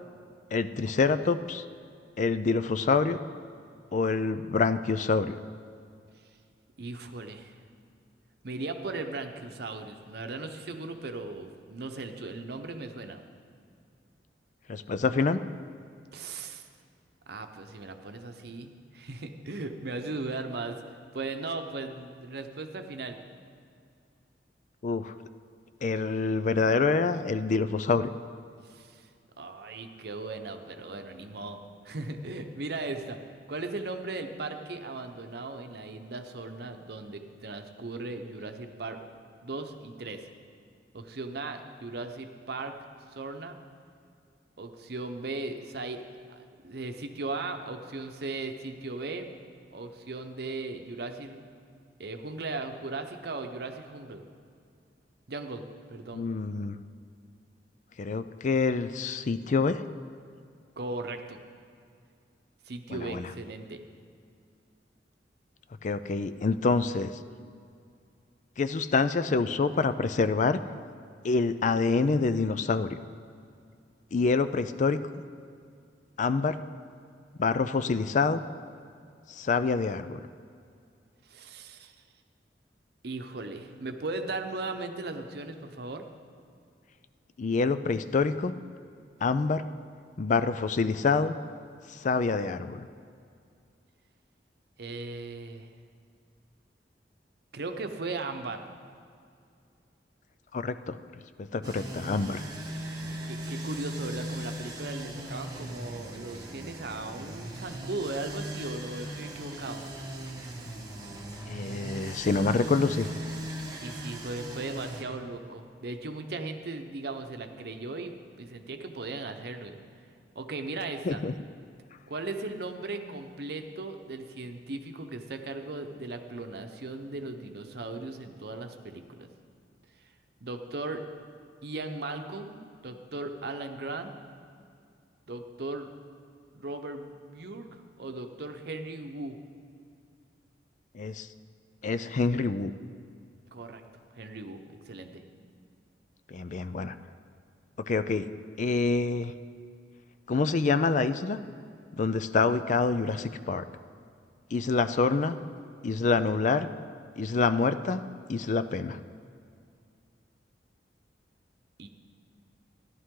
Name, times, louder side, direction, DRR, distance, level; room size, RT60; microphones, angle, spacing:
voice 1, 0.5-1.6 2.2-3.2 3.9-5.4 14.7-15.4 24.8-25.1 25.8-28.1 56.1-56.8 58.0-59.8 62.9-63.3 65.8-67.1 68.6-70.6 71.2-73.0 74.1-75.0 76.2-76.6 77.4-78.4 79.3-80.2 87.4-88.5 89.2-89.6 90.2-91.3 91.9-92.9 100.5-101.0 101.4-102.4 111.5-113.1 121.1-121.3 140.9-141.3 141.8-142.7 146.3-146.9 147.9-148.3 148.6-149.3 150.3-151.4 151.9-153.6 154.5-155.4 155.8-156.7 157.2-158.0 158.3-159.0, left 4 dB, 45° left, 12 dB, 0.4 m, -26 dB
voice 2, 6.8-7.6 8.4-13.2 16.1-16.7 17.3-20.8 21.1-23.2 28.6-29.1 29.4-33.2 33.5-39.0 39.4-40.3 40.9-42.8 43.1-43.6 44.6-46.0 46.3-49.3 49.7-51.4 52.0-54.2 55.3-55.6 55.9-56.3 60.8-61.4 62.6-63.8 81.2-81.9 83.0-86.1 94.8-95.7 97.5-98.7 103.3-109.8 113.7-119.8 120.3-121.2 122.1-129.3 130.4-131.0 131.6-134.1 135.3-135.9 136.5-139.4 143.5-143.8 144.1-144.6 144.8-145.2 161.8-161.9, right 3 dB, 65° right, 7 dB, 0.8 m, -37 dB
concrete saw and gennie ashford, 101.6-115.0, right 1 dB, 25° right, 1.3 m, -38 dB
14.0 x 11.0 x 3.8 m, 2.3 s
head